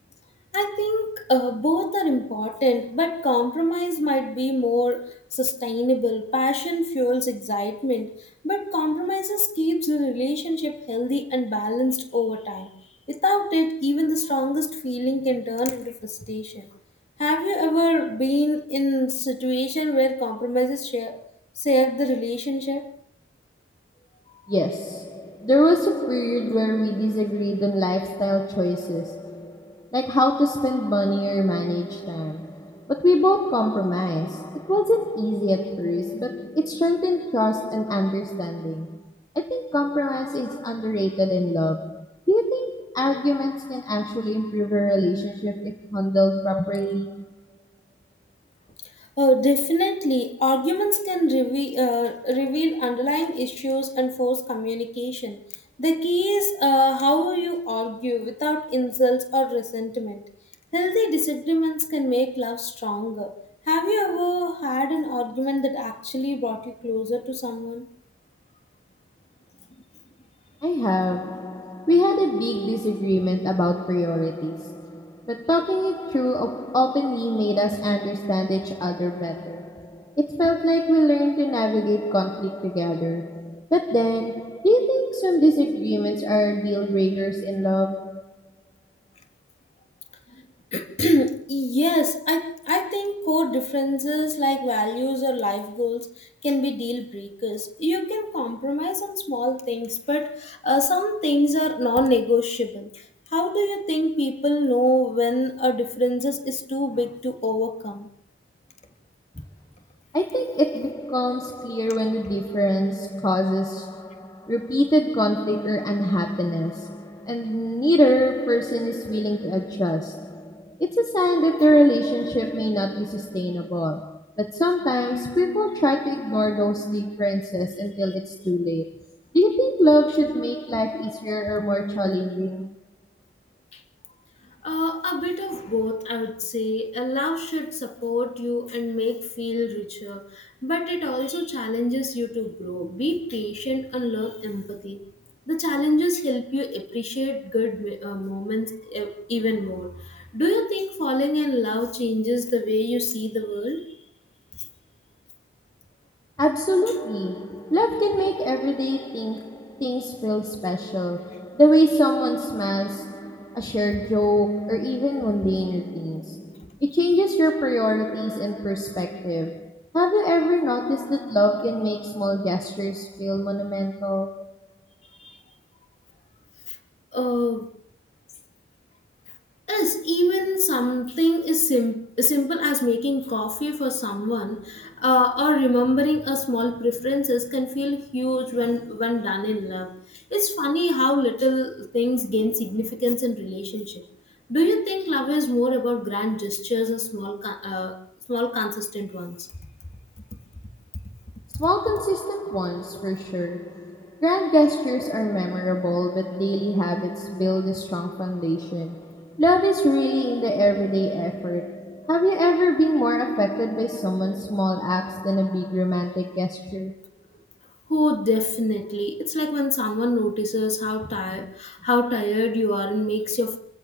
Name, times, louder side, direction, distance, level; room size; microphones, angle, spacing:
voice 1, 0.5-8.1 8.4-12.7 13.1-16.7 17.2-21.2 21.6-22.9 49.2-55.4 55.8-60.2 60.7-63.3 63.7-67.9 90.3-90.4 90.7-103.0 103.3-108.1 133.7-133.8 134.6-145.0 145.5-153.8 175.2-175.3 177.1-177.7 179.7-194.0 194.5-198.0 198.3-199.5 217.9-223.6, left 1 dB, 35° left, 3.2 m, -24 dB
voice 2, 24.5-39.0 39.3-47.4 70.6-88.2 109.4-109.5 110.1-128.9 129.3-132.7 156.4-174.5 201.6-217.0, equal, 20° left, 1.5 m, -23 dB
28.5 x 15.5 x 7.3 m
head